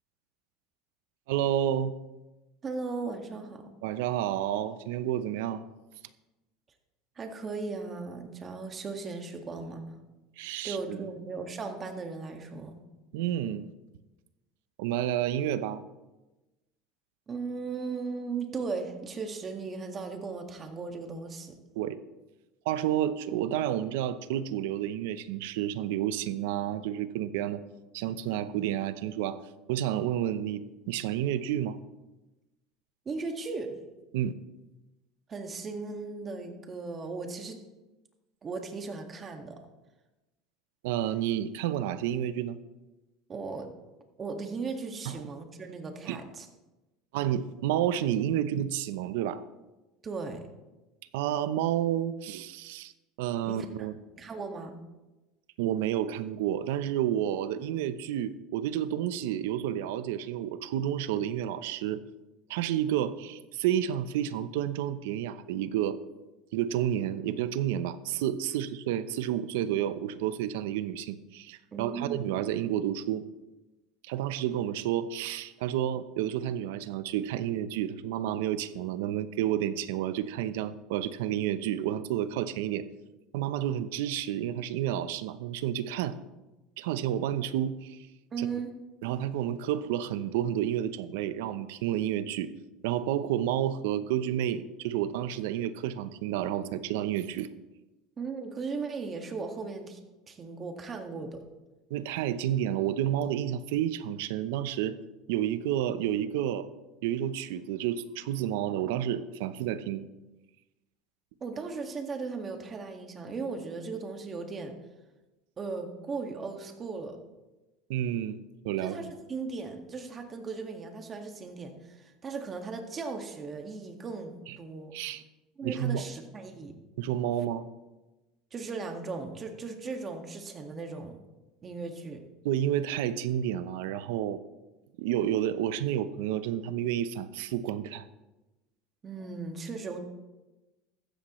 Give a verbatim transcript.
Hello，Hello，晚上好，晚上好，今天过得怎么样？还可以啊，只要休闲时光嘛。对我这是，种没有上班的人来说，嗯，我们来聊聊音乐吧。嗯，对，确实你很早就跟我谈过这个东西。对，话说，我当然我们知道，除了主流的音乐形式，像流行啊，就是各种各样的乡村啊、古典啊、金属啊，我想问问你，你喜欢音乐剧吗？音乐剧嗯，很新的一个，我其实我挺喜欢看的。呃，你看过哪些音乐剧呢？我我的音乐剧启蒙是那个《Cat》，啊，你猫是你音乐剧的启蒙，对吧？对，啊，猫，你看嗯、你看过吗？我没有看过，但是我的音乐剧，我对这个东西有所了解，是因为我初中时候的音乐老师，他是一个非常非常端庄典雅的一个一个中年，也不叫中年吧，四四十岁、四十五岁左右、五十多岁这样的一个女性。然后她的女儿在英国读书，她当时就跟我们说，她说有的时候她女儿想要去看音乐剧，她说妈妈没有钱了，能不能给我点钱？我要去看一张，我要去看个音乐剧，我想坐的靠前一点。他妈妈就很支持，因为他是音乐老师嘛，他说你去看，票钱我帮你出，这样。嗯，然后他给我们科普了很多很多音乐的种类，让我们听了音乐剧，然后包括猫和歌剧魅影，就是我当时在音乐课上听到，然后我才知道音乐剧的，嗯，歌剧魅影也是我后面听听过看过的。因为太经典了，我对猫的印象非常深。当时有一个有一个有一首曲子就是出自猫的，我当时反复在听。我倒是现在对他没有太大印象，因为我觉得这个东西有点，呃，过于 old school 了。嗯，有了解。就是它是经典，就是它跟歌剧魅影一样，它虽然是经典，但是可能它的教学意义更多，因为你说猫，它的实战意义。你说猫吗？就是这两种，就就是这种之前的那种音乐剧。对，因为太经典了，然后有有的我身边有朋友，真的他们愿意反复观看。嗯，确实，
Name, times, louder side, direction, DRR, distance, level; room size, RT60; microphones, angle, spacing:
voice 1, 1.3-2.0 3.8-5.6 10.4-11.1 13.1-13.7 14.8-15.8 21.7-22.0 22.7-27.6 27.9-29.4 29.7-31.8 34.1-34.3 40.8-42.6 45.1-45.2 46.1-46.2 47.1-49.4 51.1-52.9 53.2-53.9 55.6-62.0 62.5-66.0 66.5-73.2 74.0-82.8 83.3-86.2 86.8-88.0 88.4-88.5 89.0-92.5 92.8-97.5 101.9-104.9 105.3-106.7 107.0-110.1 117.9-119.1 124.5-124.6 124.9-125.2 125.6-126.1 127.0-127.6 132.4-134.4 135.0-138.0, right 11 dB, 85° right, 14 dB, 0.7 m, -30 dB
voice 2, 2.6-3.7 7.2-10.0 10.6-12.8 17.3-21.6 33.1-33.8 35.3-37.6 38.4-39.6 43.3-43.7 44.2-46.5 50.0-50.4 53.4-53.9 54.2-54.8 71.7-72.2 88.3-88.7 98.2-100.0 100.3-101.4 111.4-114.7 115.6-117.2 118.8-124.9 125.6-126.7 128.5-131.2 131.6-132.2 139.0-140.0, right 4 dB, 30° right, 4 dB, 1.9 m, -37 dB
15.0 x 13.0 x 3.2 m, 1.1 s
supercardioid pair, 120°, 0 cm